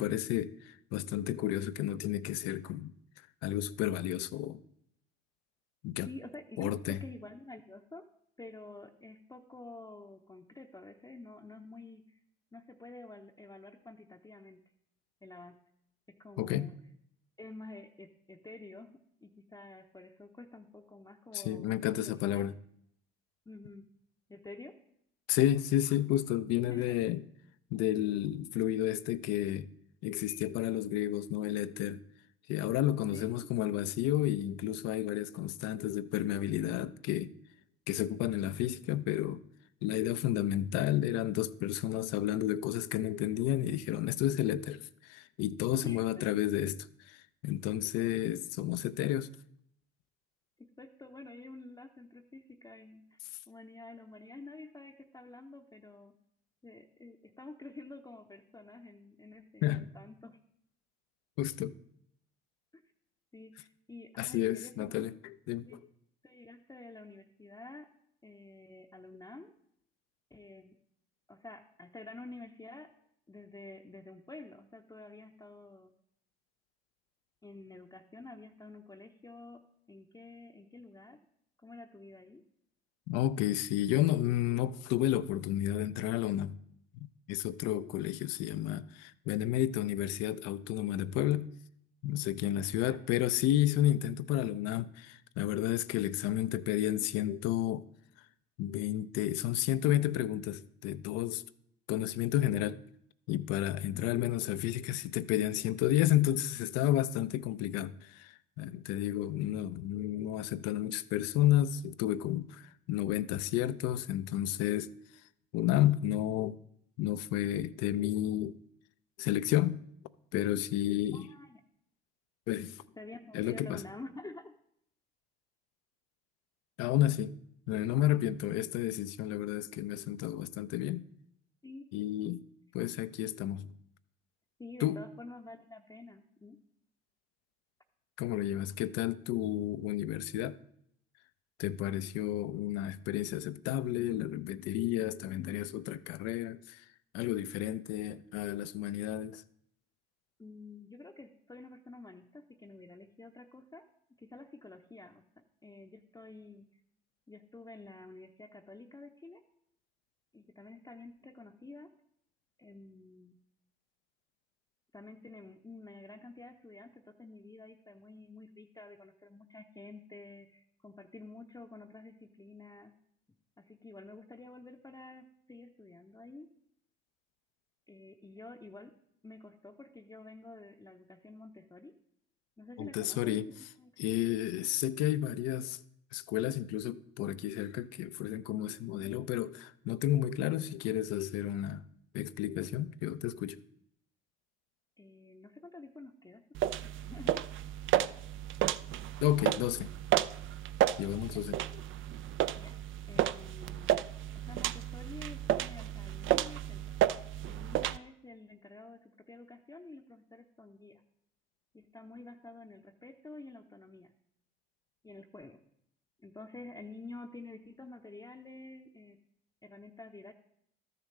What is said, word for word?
parece bastante curioso que no tiene que ser como algo súper valioso o que Sí, o sea, yo aporte. siento que es igual valioso, pero es poco concreto a veces, no, no es muy, no se puede eval- evaluar cuantitativamente el avance. Es ¿Ok? como, es más e- e- etéreo y quizás por eso cuesta un poco más Sí, me como encanta esa palabra. interpretar. Ujú. ¿Etéreo? Sí, sí, sí, justo, viene de, del fluido este que existía para los griegos, ¿no? El éter. Sí, ahora lo Sí, conocemos como el vacío e incluso hay varias constantes de permeabilidad que, que se ocupan en la física, pero la idea fundamental eran dos personas hablando de cosas que no entendían y dijeron, esto es el éter y todo se mueve a través de esto. Entonces, somos etéreos. exacto. Bueno, hay un enlace entre física y humanidad. La humanidad nadie sabe qué está hablando, pero eh, eh, estamos creciendo como personas en, en ese al tanto. Justo, Sí, y ah, así te quería es, Natalia. preguntar, Dime. si tú llegaste de la universidad eh, a la UNAM, eh, o sea, a esta gran universidad desde, desde un pueblo, o sea, tú habías estado en educación, habías estado en un colegio, ¿en qué, en qué lugar? ¿Cómo era tu vida ahí? Ok, sí, yo no, no tuve la oportunidad de entrar a la UNAM. Es otro colegio, se llama Benemérita Universidad Autónoma de Puebla, no sé aquí en la ciudad, pero sí hice un intento para la UNAM. La verdad es que el examen te pedían ciento veinte, son ciento veinte preguntas de todos, conocimiento general. Y para entrar al menos a física sí te pedían ciento diez, entonces estaba bastante complicado. Eh, Te digo, no, no aceptaron muchas personas, tuve como noventa aciertos, entonces UNAM no, no fue de mi selección, pero sí, Ah, pues te habías es lo movido a que la pasa. UNAM. Aún así, eh, no me arrepiento, esta decisión la verdad es que me ha sentado bastante bien Sí, y pues aquí estamos. sí, de todas ¿Tú formas vale la pena. ¿Mm? cómo lo llevas? ¿Qué tal tu universidad? ¿Te pareció una experiencia aceptable? ¿La repetirías? ¿Te aventarías otra carrera? ¿Algo diferente a las humanidades? Mm, Yo creo que soy una persona humanista, así que no hubiera elegido otra cosa. Quizá la psicología. O sea, eh, yo estoy, yo estuve en la Universidad Católica de Chile y que también está bien reconocida. Em, También tiene una gran cantidad de estudiantes, entonces mi vida ahí fue muy, muy rica de conocer mucha gente, compartir mucho con otras disciplinas. Así que igual me gustaría volver para seguir estudiando ahí. Eh, y yo igual me costó porque yo vengo de la educación Montessori. No sé si la conoces. Montessori. Eh, sé que hay varias escuelas, incluso por aquí cerca, que ofrecen como ese modelo, pero no tengo muy claro si quieres hacer una explicación. Yo te escucho. Eh, no sé cuánto tiempo nos queda, escuchar. Ok, doce. Llevamos doce. Ya. Em, o sea, Montessori tiene hasta niños, entonces el niño es el encargado de su propia educación y los profesores son guías. Y está muy basado en el respeto y en la autonomía y en el juego. Entonces el niño tiene distintos materiales, eh, herramientas didácticas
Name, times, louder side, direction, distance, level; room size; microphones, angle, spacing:
voice 1, 0.0-2.9 3.4-4.6 5.8-6.1 6.6-7.0 16.4-16.7 21.3-22.5 25.3-27.2 27.7-29.7 30.0-32.0 32.5-37.3 37.9-39.4 39.8-49.3 59.6-59.9 61.4-61.8 64.2-65.8 83.1-86.5 86.9-91.5 92.0-97.8 98.6-101.4 101.9-102.8 103.3-114.9 115.5-116.5 117.0-118.6 119.2-119.8 120.3-121.3 122.5-122.8 123.3-123.8 126.8-127.3 127.7-131.1 131.9-132.4 132.7-133.7 134.8-135.0 138.2-140.6 141.6-146.8 147.1-149.4 182.8-183.5 184.0-185.8 186.1-191.9 192.1-193.6 199.2-199.9 201.0-201.6, left 13 dB, 55° left, 0.6 m, -31 dB
voice 2, 6.1-8.1 8.4-12.2 12.5-14.6 15.2-15.6 16.2-16.7 17.4-22.5 23.5-23.8 24.3-24.7 26.7-27.1 33.1-33.4 45.8-46.1 50.6-53.2 53.5-56.1 56.6-60.4 62.7-62.8 63.3-65.0 65.7-65.8 66.2-67.9 68.2-69.5 70.3-70.8 71.3-72.9 73.3-75.9 77.4-81.2 81.6-82.4 92.8-93.0 121.1-121.6 123.0-124.6 131.6-131.9 134.6-136.6 150.4-153.8 154.2-156.6 157.3-159.4 160.3-161.9 162.6-163.4 164.9-172.9 173.6-176.5 177.9-179.0 179.2-181.9 182.6-183.4 183.8-184.0 195.0-196.8 197.0-197.4 201.3-201.4 202.6-202.8 203.1-204.0 204.3-206.8 207.4-211.0 211.7-214.1 215.0-215.6 216.2-219.2 219.6-220.3, left 2 dB, 10° left, 0.8 m, -50 dB
sound 1, 196.5-208.0, right 12 dB, 40° right, 0.4 m, -32 dB
13.5 x 6.7 x 3.2 m
figure-of-eight pair, 60°, 31 cm